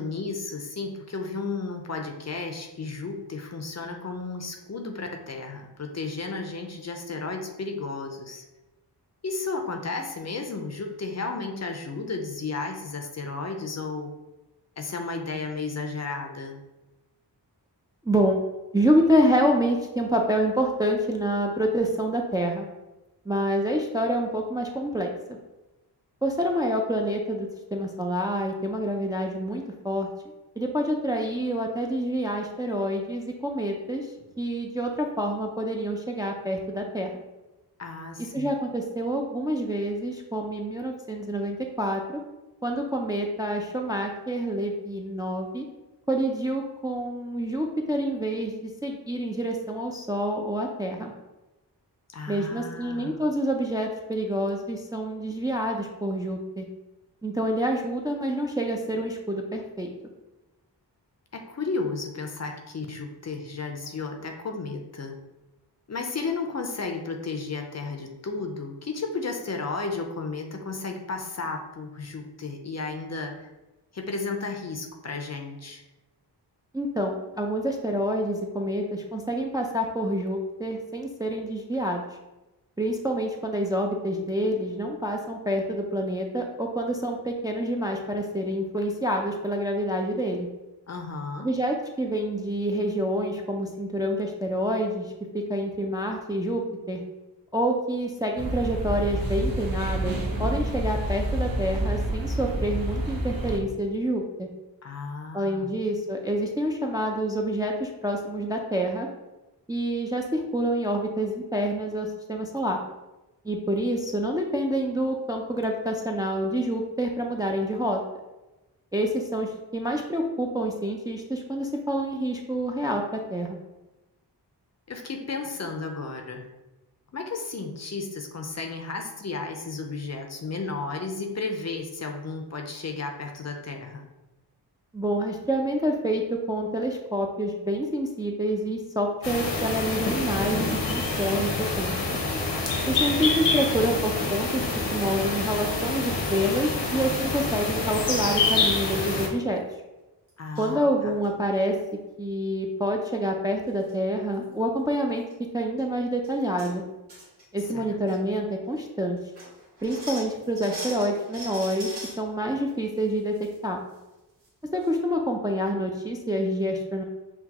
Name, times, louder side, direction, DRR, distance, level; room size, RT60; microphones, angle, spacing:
voice 1, 0.0-8.5 9.2-14.1 14.8-16.6 37.8-38.5 52.1-53.2 61.3-65.2 65.9-73.5 73.9-75.8 90.9-91.5 104.8-105.7 124.9-126.5 127.1-134.1 150.4-151.2 157.7-157.8, left 3 dB, 40° left, 4 dB, 0.5 m, -33 dB
voice 2, 18.1-18.4 18.7-22.7 23.3-25.4 26.2-30.1 30.6-34.1 34.4-37.2 38.3-42.2 42.6-45.6 46.1-51.1 52.3-56.6 57.2-59.9 76.7-82.0 82.8-90.5 91.4-95.1 95.3-96.6 96.9-97.0 97.5-104.5 105.3-109.1 109.7-112.8 113.4-118.0 118.9-123.6 134.9-141.5 141.8-142.2 142.9-149.6 150.6-151.8 152.2-155.2 155.5-156.8 157.5-159.2 159.8-163.3 163.6-163.8 164.7-167.0, equal, 10° right, 1 dB, 0.3 m, -27 dB
sound 1, 98.4-103.6, right 1 dB, 55° right, 0.8 m, -28 dB
sound 2, 139.2-149.3, left 3 dB, 80° left, 0.8 m, -27 dB
Padlock Chain Lock Unlock, 147.5-147.6 148.5-148.7 149.1-149.2 149.4-149.6 150.3-150.8 151.1-151.6 153.3-153.4 153.7-153.9 154.3-154.4 155.2-155.3 155.8-155.9 156.2-156.7 157.1-157.7 158.1-158.2 158.8-158.9 159.2-162.2 162.7-163.6 163.9-164.0 164.4-164.5 164.8-165.0, right 1 dB, 75° right, 1.4 m, -41 dB
5.8 x 2.3 x 2.9 m, 1.0 s
wide cardioid pair, 100°, 41 cm